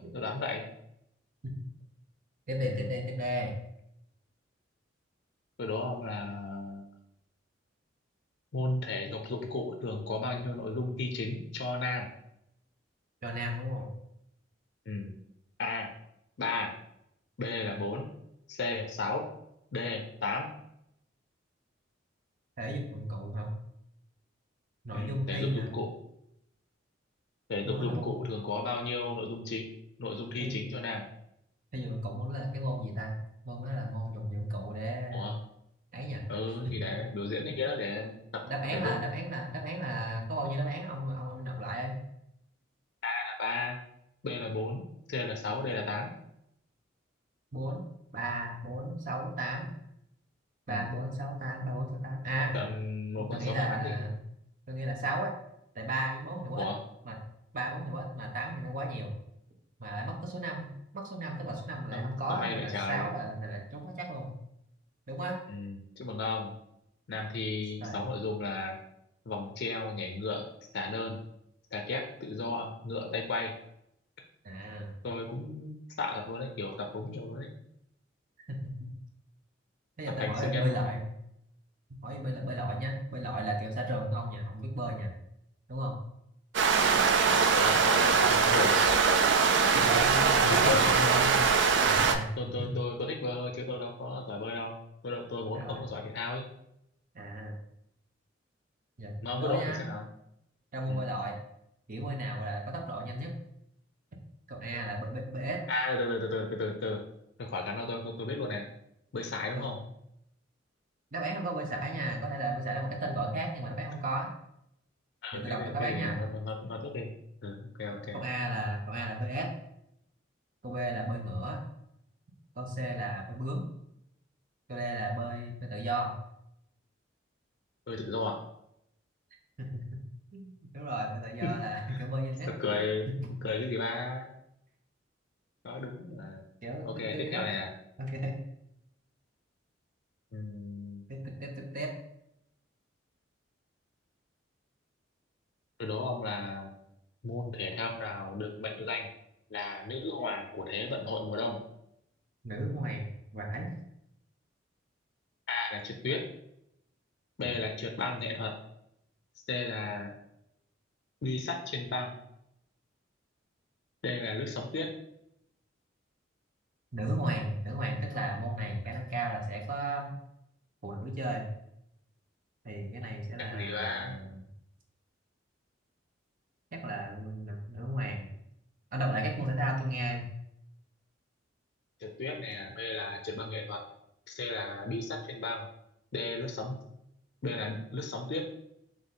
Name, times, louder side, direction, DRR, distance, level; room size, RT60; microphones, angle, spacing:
voice 1, 0.1-0.7 2.6-2.9 5.6-6.9 8.5-12.1 14.9-15.1 15.6-15.9 16.4-16.8 17.4-18.1 18.5-19.3 19.7-20.5 24.9-25.9 27.5-29.7 30.0-31.1 35.1-35.4 36.3-38.4 38.7-38.9 43.0-43.8 44.2-44.8 45.1-46.1 50.7-50.9 52.5-54.0 56.6-56.8 61.9-63.1 65.5-66.5 67.1-68.8 69.3-70.5 70.7-71.2 71.7-73.5 75.0-77.5 80.2-80.9 87.5-88.9 90.4-91.2 92.4-94.8 95.0-96.5 99.2-100.1 100.9-101.1 105.7-107.0 107.4-108.7 109.1-109.8 115.2-117.1 117.4-118.2 127.9-128.4 131.4-131.5 131.9-132.0 132.6-133.1 133.4-134.3 135.6-136.4 136.8-137.7 140.3-141.1 145.8-146.7 147.2-149.1 149.5-151.6 155.5-156.2 157.4-158.5 159.5-160.1 161.2-162.2 164.0-164.9 173.4-174.2 182.0-183.8 184.3-185.7 186.1-186.8 187.4-188.5, left 3 dB, 60° left, 4 dB, 0.5 m, -34 dB
voice 2, 2.5-3.5 13.2-13.9 22.6-23.5 24.8-25.7 27.6-28.2 30.4-30.5 31.7-33.1 33.4-35.3 35.9-36.4 36.6-36.9 38.5-42.0 47.5-47.8 48.1-49.7 50.7-52.6 53.2-54.2 54.7-55.3 55.7-56.7 57.0-57.1 57.5-59.1 59.8-60.7 60.9-64.3 65.1-65.4 67.8-68.0 74.4-74.9 78.5-78.9 80.0-81.1 82.0-85.1 85.7-86.0 89.7-91.3 91.8-92.7 95.5-95.8 97.1-97.5 99.0-99.8 100.7-101.4 101.9-103.3 104.5-105.6 109.5-109.7 111.1-114.3 115.3-116.2 118.1-119.5 120.6-121.6 122.6-123.6 124.7-126.1 129.6-130.0 130.3-132.8 133.2-133.3 136.1-136.2 136.6-137.4 138.0-138.3 141.1-141.9 152.4-153.7 166.9-170.1 170.8-171.5 172.6-174.4 176.8-178.3 178.9-180.3, right 1 dB, 45° right, 2 dB, 0.8 m, -34 dB
sound 1, 86.5-92.1, right 5 dB, 65° right, 0.4 m, -23 dB
4.0 x 3.1 x 3.7 m, 0.78 s
head